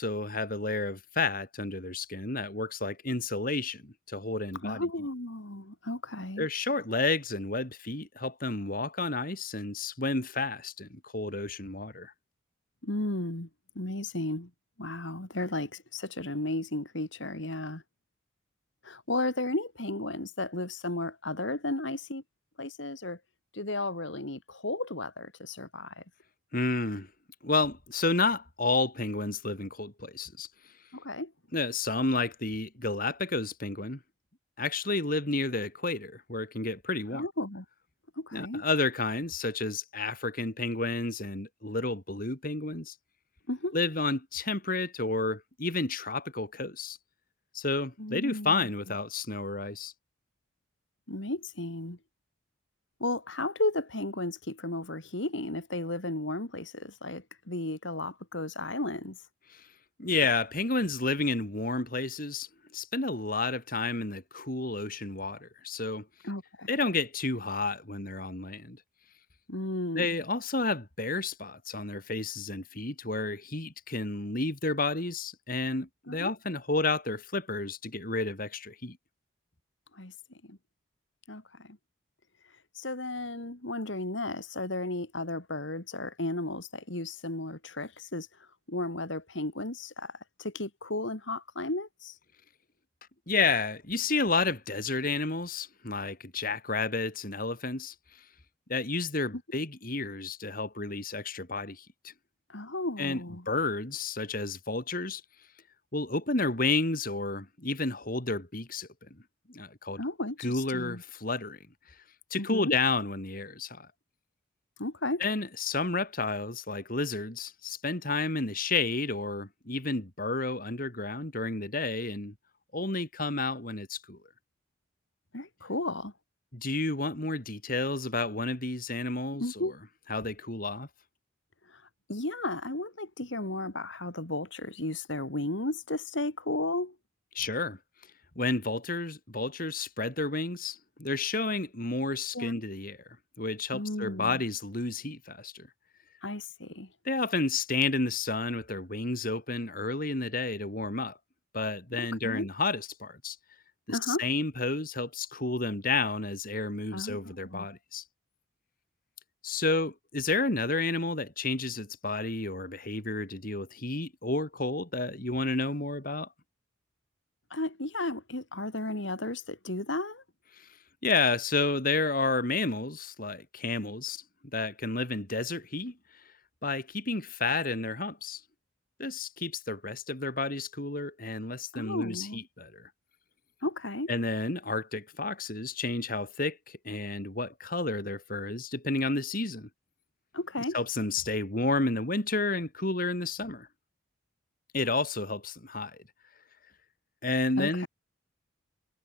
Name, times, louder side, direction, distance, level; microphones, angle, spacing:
voice 1, 0.0-4.8 6.4-12.1 26.5-27.1 27.4-30.5 31.5-34.0 34.6-37.2 38.3-42.9 43.7-47.0 47.5-49.9 59.5-59.6 60.0-62.5 62.7-66.0 66.7-68.8 69.9-79.0 93.3-97.9 98.7-102.1 103.0-105.2 105.9-108.9 109.5-110.0 110.4-111.6 112.3-113.9 115.2-122.3 122.7-124.2 126.5-129.6 130.1-130.9 137.3-137.8 138.3-143.0 143.4-145.7 147.0-151.2 151.5-153.4 153.9-158.0 159.4-166.3 170.6-170.7 171.0-174.2 174.5-175.9 176.6-178.4 179.0-182.9 184.1-189.7 190.7-193.7 194.7-196.0 197.2-197.9, left 3 dB, 45° left, 3.4 m, -31 dB
voice 2, 4.6-6.5 12.8-13.5 13.7-14.5 14.8-17.8 18.8-22.2 22.6-23.2 23.5-26.0 30.9-31.3 37.1-37.6 38.2-38.6 43.5-43.8 48.0-48.7 51.1-52.0 53.0-59.2 66.2-66.7 69.5-70.2 76.1-76.3 79.9-80.1 80.4-80.6 81.3-81.8 82.7-92.2 102.5-103.5 110.0-111.0 112.4-112.7 114.8-115.2 125.3-126.1 129.4-129.7 131.7-131.8 132.1-136.9 142.3-142.6 143.7-144.4 146.2-146.9 152.0-152.5 153.9-154.3 156.9-157.2 157.5-157.7 167.5-170.2 181.7-182.4 183.6-184.1 190.3-190.8 197.6-197.9, left 2 dB, 70° left, 3.1 m, -34 dB
head